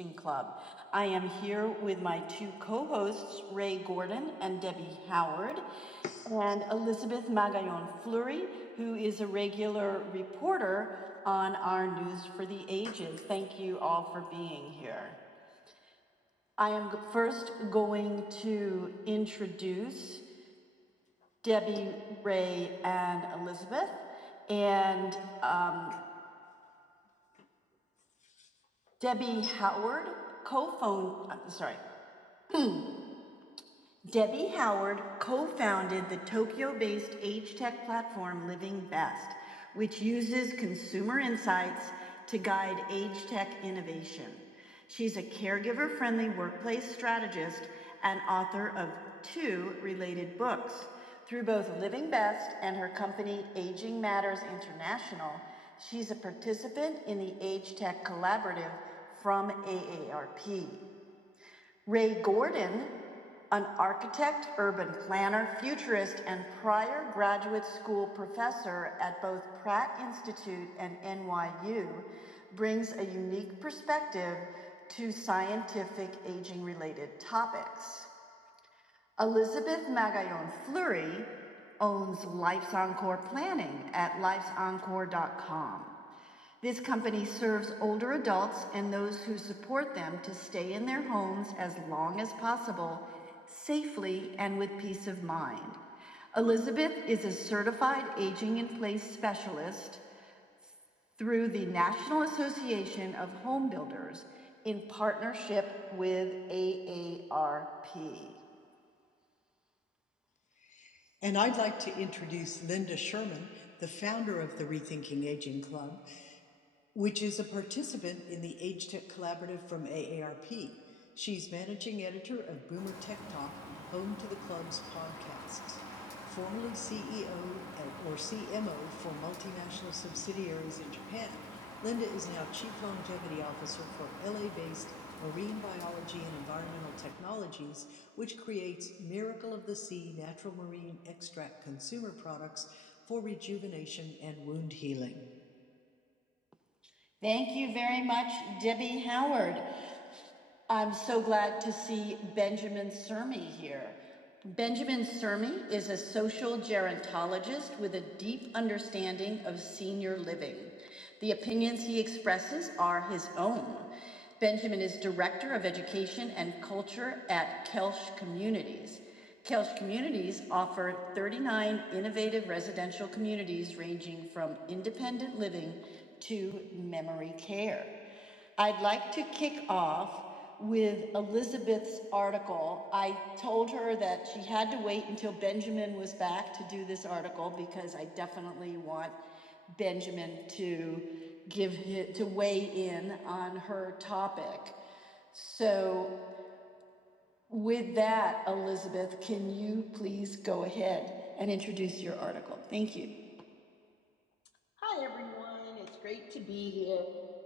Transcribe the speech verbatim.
Club. I am here with my two co-hosts, Ray Gordon and Debbie Howard, and Elizabeth Magallon-Fleury, who is a regular reporter on our News for the Ages. Thank you all for being here. I am first going to introduce Debbie, Ray, and Elizabeth, and um, Debbie Howard co-phone, uh, sorry. Debbie Howard co-founded the Tokyo-based age tech platform Living Best, which uses consumer insights to guide age tech innovation. She's a caregiver-friendly workplace strategist and author of two related books. Through both Living Best and her company Aging Matters International, she's a participant in the Age Tech Collaborative from A A R P. Ray Gordon, an architect, urban planner, futurist, and prior graduate school professor at both Pratt Institute and N Y U, brings a unique perspective to scientific aging-related topics. Elizabeth Magallon-Fleury owns Life's Encore Planning at lifes encore dot com. This company serves older adults and those who support them to stay in their homes as long as possible, safely and with peace of mind. Elizabeth is a certified aging in place specialist through the National Association of Home Builders in partnership with A A R P. And I'd like to introduce Linda Sherman, the founder of the Rethinking Aging Club, which is a participant in the Age Tech Collaborative from A A R P. She's managing editor of Boomer Tech Talk, home to the club's podcasts. Formerly C E O or C M O for multinational subsidiaries in Japan, Linda is now Chief Longevity Officer for L A-based Marine Biology and Environmental Technologies, which creates Miracle of the Sea natural marine extract consumer products for rejuvenation and wound healing. Thank you very much, Debbie Howard. I'm so glad to see Benjamin Sermi here. Benjamin Sermi is a social gerontologist with a deep understanding of senior living. The opinions he expresses are his own. Benjamin is Director of Education and Culture at Kelsch Communities. Kelsch Communities offer thirty-nine innovative residential communities ranging from independent living to memory care. I'd like to kick off with Elizabeth's article. I told her that she had to wait until Benjamin was back to do this article because I definitely want Benjamin to give his, to weigh in on her topic. So with that, Elizabeth, can you please go ahead and introduce your article? Thank you. Hi, everyone. It's great to be here.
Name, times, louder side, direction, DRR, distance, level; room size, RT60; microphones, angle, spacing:
voice 1, 0.0-15.1 16.6-20.2 21.4-25.9 29.0-30.2 30.4-31.8 32.5-32.8 34.0-48.9 49.2-58.8 59.2-60.8 61.4-62.9 63.5-78.1 79.2-81.2 81.8-85.9 86.2-93.0 93.5-99.9 100.2-100.3 101.2-104.2 104.6-108.4 147.2-150.3 150.7-153.9 154.4-180.2 180.6-189.1 189.4-189.5 189.8-191.1 191.5-194.6 194.9-196.1 197.5-203.1, right 1 dB, 5° right, 5 dB, 0.8 m, -34 dB
voice 2, 111.2-116.4 117.0-120.7 121.2-123.5 123.9-125.8 126.3-134.9 135.2-145.2, left 5 dB, 45° left, 9 dB, 0.7 m, -39 dB
Rain, 122.8-137.1, equal, 20° left, 2.5 m, -47 dB
voice 3, 204.8-207.0, left 7 dB, 75° left, 7 dB, 0.8 m, -38 dB
16.5 x 14.5 x 2.7 m, 2.6 s
cardioid pair, 80°, 18 cm